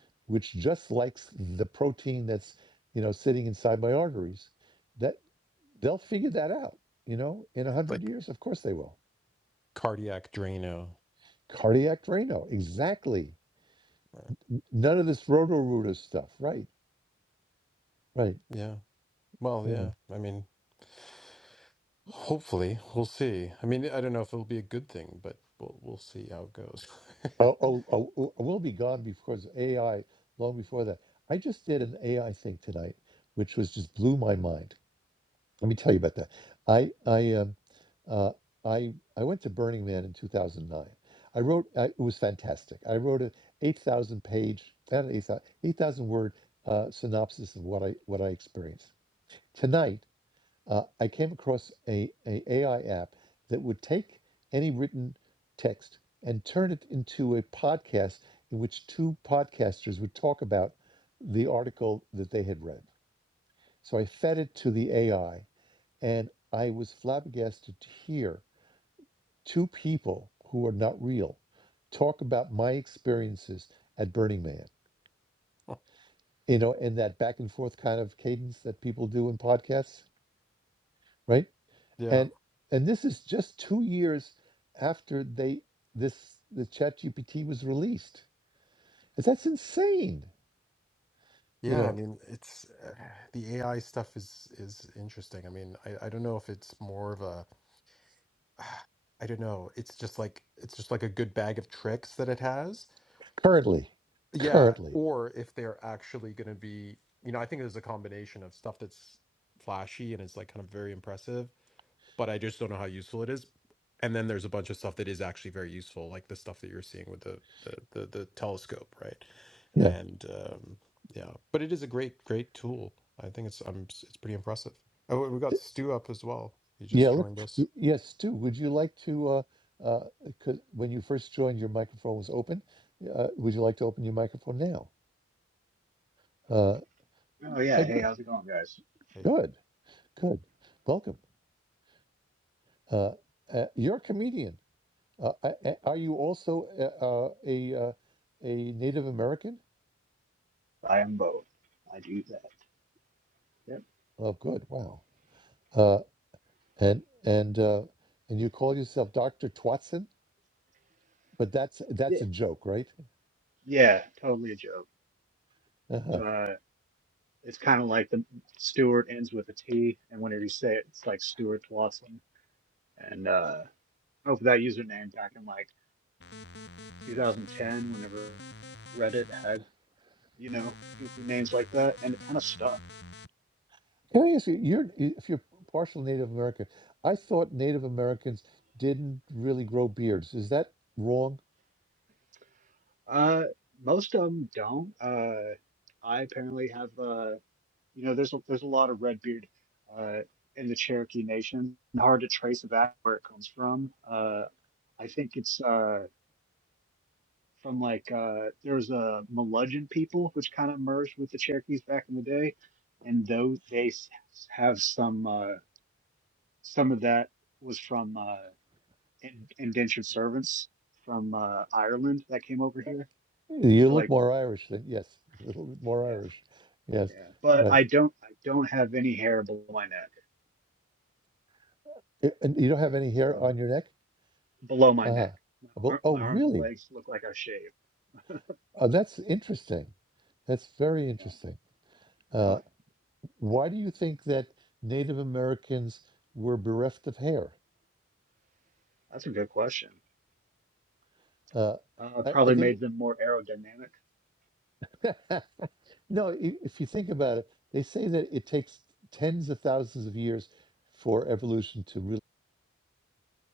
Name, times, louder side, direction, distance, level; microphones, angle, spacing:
voice 1, 0.3-4.7 5.0-5.2 5.8-6.7 7.1-8.9 11.2-13.3 14.5-16.7 18.2-18.4 19.6-19.9 27.4-30.0 30.4-31.0 31.3-34.7 35.6-38.4 38.6-46.3 46.6-48.9 49.3-50.0 50.7-53.1 53.5-54.2 54.5-55.1 55.6-56.0 56.2-60.7 61.2-62.8 63.8-65.4 66.0-68.4 69.4-71.3 71.9-74.7 76.0-76.1 76.5-80.0 81.3-81.5 82.1-82.3 82.7-84.3 84.7-85.6 85.9-88.2 88.9-90.2 91.3-91.4 91.7-92.0 103.2-103.9 104.4-104.7 112.0-112.2 117.5-117.7 119.8-120.0 126.9-129.4 129.8-134.8 136.5-136.8 137.5-138.0 139.2-139.5 139.9-141.1 142.9-143.2 143.5-144.6 145.2-147.9 148.4-149.6 154.2-155.0 155.3-156.1 156.8-157.9 158.3-160.1 161.4-162.9 165.9-166.2 184.1-185.4 185.7-190.7 191.0-191.4 223.5-227.3 227.6-227.7 231.9-233.9 235.1-235.3 235.8-236.6 238.7-239.9 240.5-241.5 241.9-242.1 242.3-242.6 243.4-247.5 251.5-251.8 252.2-252.7 255.0-257.4 257.7-258.8 259.1-260.6 260.9-262.2, right 1 dB, 25° right, 0.9 m, -29 dB
voice 2, 9.8-10.9 14.1-14.3 18.5-18.8 19.4-20.4 20.8-21.7 22.1-27.3 75.7-75.8 82.0-82.2 91.6-97.4 98.6-98.9 99.2-102.9 104.3-107.0 107.2-109.2 109.7-111.5 112.2-113.5 114.0-120.8 121.1-122.9 123.2-124.7 125.1-126.5 126.8-127.6 139.1-139.3, equal, ahead, 1.8 m, -36 dB
voice 3, 137.4-138.8 150.8-151.4 151.9-152.4 153.7-153.8 162.1-162.2 163.7-164.8 166.1-166.6 167.4-172.2 173.0-173.7 174.2-175.6 177.1-178.4 178.9-179.6 180.4-182.8 193.1-193.5 193.8-195.6 196.0-197.4 198.0-199.5 199.9-200.3 200.6-204.5 205.0-206.1 207.6-212.5 213.0-214.1 214.4-215.6 216.6-217.3 217.6-218.5 219.2-220.7 221.1-223.0 223.9-224.1 226.1-226.2 227.2-230.1 233.2-233.4 234.7-235.3 235.9-236.7 237.1-237.7 238.3-238.4 242.4-242.6 249.1-249.9 252.0-253.9, right 3 dB, 40° right, 1.5 m, -29 dB
sound 1, 176.2-179.6 180.5-183.3, left 3 dB, 55° left, 7.0 m, -47 dB
head